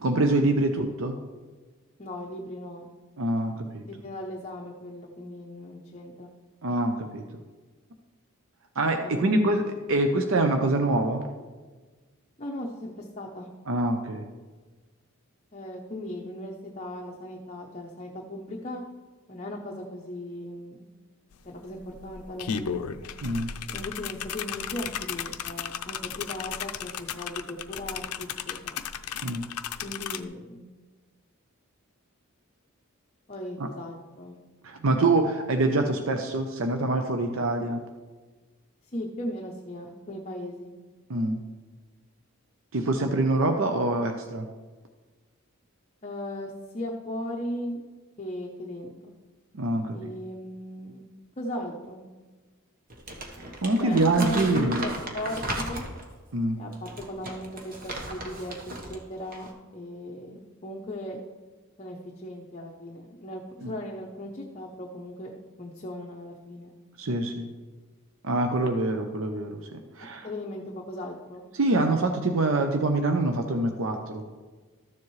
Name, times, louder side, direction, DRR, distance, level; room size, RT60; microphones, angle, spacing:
voice 1, 0.0-1.2 3.2-3.8 6.6-7.2 8.8-11.3 13.7-14.2 23.2-23.5 29.2-29.4 33.6-33.7 34.6-37.8 41.1-41.4 42.7-44.5 49.5-50.1 53.6-54.8 56.3-56.6 63.6-63.7 67.0-67.5 68.2-70.3 71.5-74.2, right 2 dB, 65° right, 4 dB, 0.6 m, -25 dB
voice 2, 2.0-2.9 3.8-6.3 9.0-9.4 12.4-13.5 15.5-18.8 19.3-20.8 21.4-22.9 23.7-28.8 29.8-30.6 33.3-34.4 38.9-40.7 46.0-47.8 48.2-49.1 49.9-51.1 51.4-52.1 53.7-55.8 56.6-58.6 58.8-61.2 61.8-66.7 70.0-71.5, left 1 dB, 30° left, -1 dB, 0.7 m, -37 dB
sound 1, 21.3-21.4 21.7-30.2, left 8 dB, 85° left, 0.5 m, -35 dB
Crumpling crinkling, 52.9-56.1 56.7-59.0 59.3-59.5, right 1 dB, 40° right, 1.1 m, -36 dB
13.0 x 7.2 x 3.2 m, 1.3 s
head